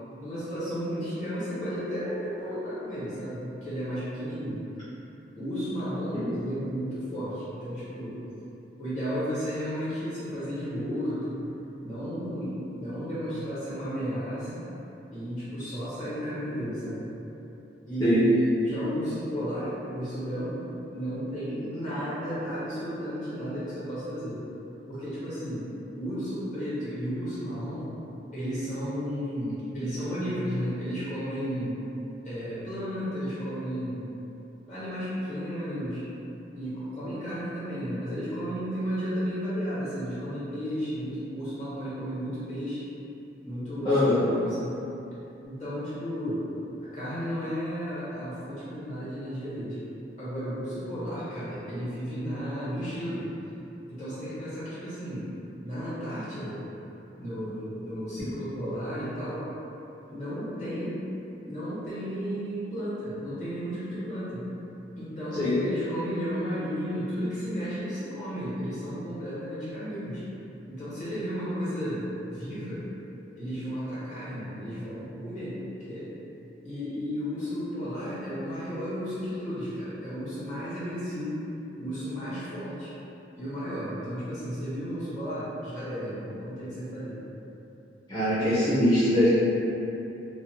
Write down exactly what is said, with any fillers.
Numa situação muito extrema, você pode até tentar lutar com ele, sabe? Porque ele é mais pequenininho. O urso marrom, ele é muito forte. Então, tipo, o ideal é você realmente se fazer de morto, não, não demonstrar ser uma ameaça e, tipo, só sair do caminho dele, sabe? Sei. E já o urso polar, o urso leão, não tem nada, absolutamente nada que você possa fazer. Porque, tipo assim, o urso preto e o urso marrom, eles são, eles são onívoros, né? Eles comem é, planta, eles comem animais pequenos e co- comem carne também, né? Mas eles comem, tem uma dieta bem variada, assim. Eles comem peixe, muito, o urso marrom, ele come muito peixe, muito Aham. salmão, assim. Então, tipo, a carne não é a fonte primária de energia deles. Agora, o urso polar, cara, ele vive na, no gelo. Então, você tem que pensar que, tipo assim, na Antártida, no, no Círculo Polar e tal, não tem, não tem planta, não tem nenhum tipo de planta. Então, Sei. eles comem lama marinho e tudo que se mexe, eles se comem. Eles são completamente carnívoros. Então, se ele vê uma coisa viva, eles vão atacar, irmão. Eles vão comer. Porque... E, e o urso polar é o maior urso de todos, cara. É o urso mais agressivo, o urso mais forte e o maior. Então, tipo assim, você viu o urso polar? Já era, irmão. Não tem o que você fazer. Cara, que é sinistro, velho.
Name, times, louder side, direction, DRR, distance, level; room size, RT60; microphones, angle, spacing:
voice 1, 0.2-4.6 5.4-8.2 8.8-11.4 11.8-14.6 15.1-17.1 17.9-24.4 24.9-25.6 25.9-27.9 28.3-31.8 32.2-34.1 34.7-36.0 36.5-42.8 43.4-44.8 45.4-46.4 46.8-49.8 50.2-53.3 53.9-55.2 55.6-56.6 57.2-59.5 60.1-61.0 61.4-64.4 64.9-70.2 70.6-72.8 73.4-75.6 75.8-76.1 76.6-81.4 81.8-82.9 83.3-87.2, equal, 45° left, -12 dB, 1.0 m, -33 dB
voice 2, 43.8-44.2 65.4-65.6 88.1-89.3, left 1 dB, 25° left, -15 dB, 0.6 m, -22 dB
2.4 x 2.0 x 2.8 m, 2.9 s
head